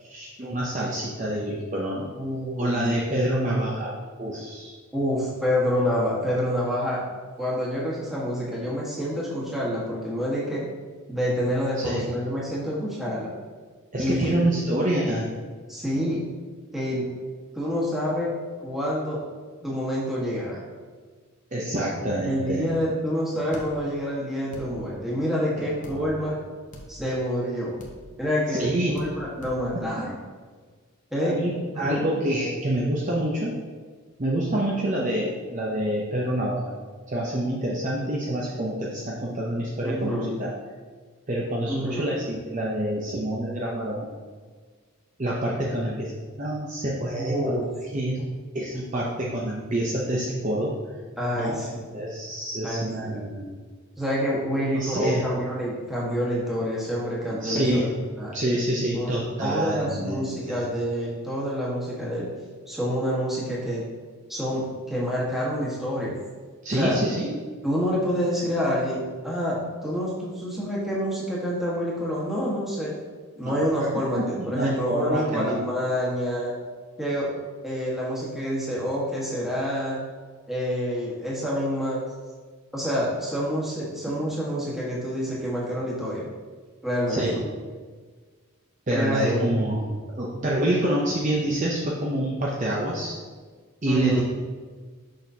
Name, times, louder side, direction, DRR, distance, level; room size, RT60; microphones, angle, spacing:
voice 1, 0.0-2.1 2.6-3.9 4.2-4.7 11.8-12.1 13.9-15.3 21.5-22.6 25.6-26.1 28.5-29.0 30.0-30.1 31.1-33.5 34.2-36.7 37.1-40.5 41.3-44.1 45.2-47.6 47.9-48.2 48.5-50.7 51.4-51.6 51.9-53.5 54.6-55.3 57.3-58.0 58.3-60.6 66.6-67.4 73.4-73.6 74.2-75.6 87.1-87.4 88.9-89.8 90.2-93.1 93.8-94.2, right 1 dB, 35° right, -4 dB, 0.7 m, -27 dB
voice 2, 2.2-3.0 4.9-7.0 7.4-10.6 11.1-13.3 14.0-14.4 15.7-16.2 16.7-17.0 17.5-18.3 18.6-19.2 19.6-20.6 22.2-26.4 26.9-27.7 28.2-30.1 31.1-31.4 31.7-32.1 39.8-40.4 41.7-42.1 47.2-47.7 51.2-51.8 52.6-53.2 54.0-57.9 58.2-58.3 58.9-59.1 59.4-62.3 62.7-63.8 64.3-66.1 66.8-67.0 67.6-72.9 73.4-76.5 77.0-77.3 77.6-80.0 80.5-82.0 82.7-86.2 86.8-87.2 88.9-89.5 93.9-94.2, equal, ahead, -7 dB, 1.3 m, -27 dB
sound 1, 23.5-23.7 24.5-24.7 25.8-26.0 26.7-26.9 27.8-27.9 29.0-29.1 29.4-29.6, left 1 dB, 35° left, 0.9 m, -40 dB
6.4 x 6.3 x 2.7 m, 1.5 s
head